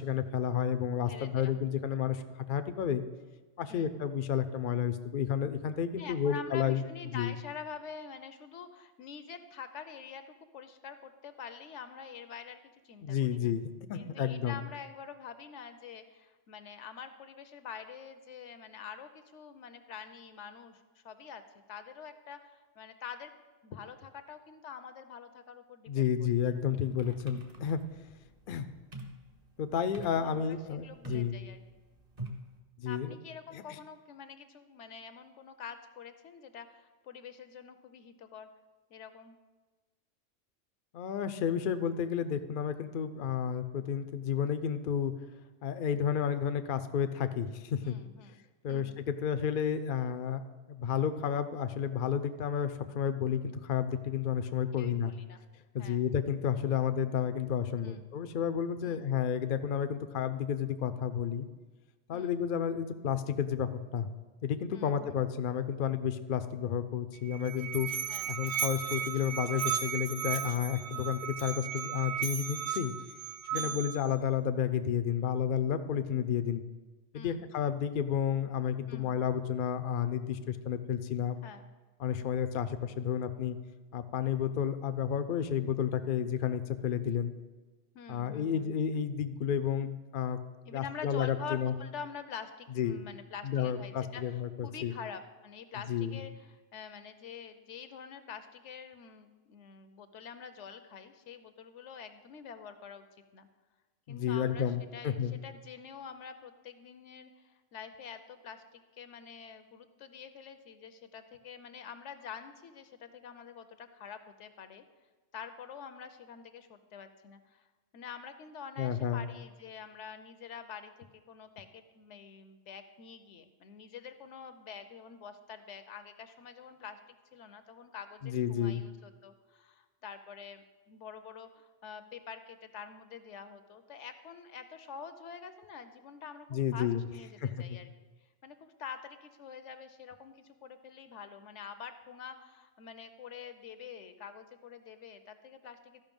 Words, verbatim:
সেখানে ফেলা হয় এবং রাস্তার হ্যাঁ, ধারে আ দেখবেন যেখানে মানুষ হাঁটাহাঁটি করে, পাশেই হুম। একটা বিশাল একটা ময়লার স্তূপ। এখানে এখান থেকে কিন্তু এখন রোড আমরা চালায় ভীষণই জি। দায়সারাভাবে মানে শুধু নিজের থাকার এরিয়াটুকু পরিষ্কার করতে পারলেই আমরা এর বাইরে আর কিছু চিন্তা জি, করি জি। না। কিন্তু এটা একদম। আমরা একবারও ভাবি না যে মানে আমার পরিবেশের বাইরে যে মানে আরো কিছু মানে প্রাণী, মানুষ সবই আছে। তাদেরও একটা মানে তাদের ভালো থাকাটাও কিন্তু আমাদের ভালো থাকার উপর জি, ডিপেন্ড জি, করছে। একদম ঠিক হ্যাঁ। বলেছেন। তো তাই আ তো আমি আমরা আ সেগুলো জি। ভুলে যাই আরকি। জি। আপনি কি এরকম কখনো কি মানে কিছু মানে এমন কোনো কাজ করেছেন যেটা পরিবেশের জন্য খুবই হিতকর এরকম? আ সে বিষয়ে বলতে গেলে দেখুন আমরা কিন্তু আ প্রতিনিয়ত জীবনেই কিন্তু আ এই ধরনের অনেক ধরনের কাজ করে থাকি। হুম, হুম, তো হুম, হুম। সেক্ষেত্রে আসলে আ ভালো খারাপ আসলে ভালো দিকটা আমরা সবসময় বলি কিন্তু খারাপ দিকটা কিন্তু অনেক সময় করি কেউই না। বলি না। জি, হ্যাঁ। এটা কিন্তু আসলে আমাদের দ্বারা কিন্তু অসম্ভব। হুম, তো সেভাবে বলব যে হুম, হ্যাঁ, এই দেখুন আমরা কিন্তু খারাপ দিকে যদি কথা বলি, তাহলে হুম, দেখবেন যে আমরা এই যে প্লাস্টিকের যে ব্যাপারটা, এটি কিন্তু হুম, কমাতে হুম। পারছি না। আমরা কিন্তু অনেক বেশি প্লাস্টিক ব্যবহার করছি। আমরা কিন্তু হ্যাঁ, এখন খরচ করতে গেলে বা বাজার করতে গেলে কিন্তু আ একটা দোকান থেকে চার পাঁচ টা আ জিনিস নিচ্ছি। সেখানে হুম, বলি যে আলাদা, আলাদা ব্যাগে দিয়ে দিন বা আলাদা, আলাদা পলিথিনে দিয়ে দিন। এটি হুম, একটা খারাপ দিক এবং আমরা কিন্তু হুম। ময়লা আবর্জনা আ নির্দিষ্ট স্থানে ফেলছি না। হ্যাঁ, অনেক সময় দেখা যাচ্ছে আশেপাশে ধরুন আপনি আ পানির বোতল আ ব্যবহার করে সেই বোতলটাকে যেখানে ইচ্ছা ফেলে দিলেন। আ হুম, এই হুম, এই হুম। যে এই এই দিকগুলো এবং আ ইভেন আমরা গাছপালা জল লাগাচ্ছি খাওয়ার না বোতলটাও আমরা প্লাস্টিক জি, উম মানে প্লাস্টিকের ব্যবহার খাই যেটা প্লাস্টিক ব্যবহার খুবই করছি। খারাপ। মানে এই জি, প্লাস্টিকের অ্যা মানে যে যেই ধরনের প্লাস্টিকের উম উম বোতলে আমরা জল খাই, সেই বোতলগুলো একদমই ব্যবহার করা উচিত না। জি, কিন্তু আমরা একদম। সেটাই সেটা জেনেও আমরা প্রত্যেক দিনের লাইফে এত প্লাস্টিককে মানে গুরুত্ব দিয়ে ফেলেছি যে সেটা থেকে মানে আমরা জানছি যে সেটা থেকে আমাদের কতটা খারাপ হতে পারে। তারপরেও আমরা সেখান থেকে সরতে পারছি না। মানে আমরা কিন্তু হ্যাঁ, অনায়াসে হ্যাঁ। পারি যে আমরা নিজেরা বাড়ি থেকে কোনো প্যাকেট এই ব্যাগ নিয়ে গিয়ে মানে নিজেদের কোনো ব্যাগ যেমন বস্তার ব্যাগ আগেকার সময় যখন প্লাস্টিক ছিল না তখন কাগজের জি, জি। ঠোঙা ইউজ হতো। তারপরে বড়, বড় আ পেপার কেটে তার মধ্যে দেয়া হতো। তো এখন এত সহজ হয়ে গেছে না জীবনটা আমরা খুব জি, জি। ফাস্ট নিয়ে যেতে চাই আরকি। মানে খুব তাড়াতাড়ি কিছু হয়ে যাবে সেরকম কিছু করে ফেললেই ভালো। মানে আবার ঠোঙা মানে করে দেবে, কাগজে করে দেবে তার থেকে প্লাস্টিকের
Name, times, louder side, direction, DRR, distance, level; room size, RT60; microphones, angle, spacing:
voice 1, 0.0-3.0 3.6-6.8 7.1-7.3 13.0-14.6 25.9-27.8 28.5-28.7 29.6-31.4 32.8-33.1 33.5-33.6 40.9-45.1 45.6-48.0 48.6-50.4 50.7-55.1 55.7-61.5 62.1-64.1 64.4-67.9 68.3-72.9 73.5-76.6 77.1-81.4 82.0-83.6 83.9-87.3 88.1-90.4 90.7-91.7 92.8-93.0 93.4-94.9 95.9-96.2 104.1-105.3 118.8-119.3 128.2-128.8 136.5-137.0 137.4-137.8, left 8 dB, 60° left, 10 dB, 0.6 m, -31 dB
voice 2, 1.1-1.6 3.7-4.0 5.9-13.5 13.9-21.4 21.7-23.3 23.6-25.9 27.0-27.2 30.1-31.6 32.8-38.5 38.9-39.4 47.8-48.4 48.7-49.0 54.7-55.4 55.8-56.0 57.8-58.1 58.8-59.1 62.1-62.4 64.7-65.1 68.1-68.3 70.9-71.2 73.5-73.8 77.1-77.4 78.9-79.1 81.4-81.7 87.9-88.8 90.6-103.1 103.3-103.5 104.1-114.8 115.3-117.7 117.9-137.9 138.2-146.0, left 7 dB, 75° left, 10 dB, 1.0 m, -47 dB
sound 1, 26.3-32.6, right 1 dB, 35° right, 1.0 m, -46 dB
Musical instrument, 67.1-74.1, right 8 dB, 65° right, 0.8 m, -35 dB
13.5 x 5.4 x 5.3 m, 1.3 s
omnidirectional pair, 1.2 m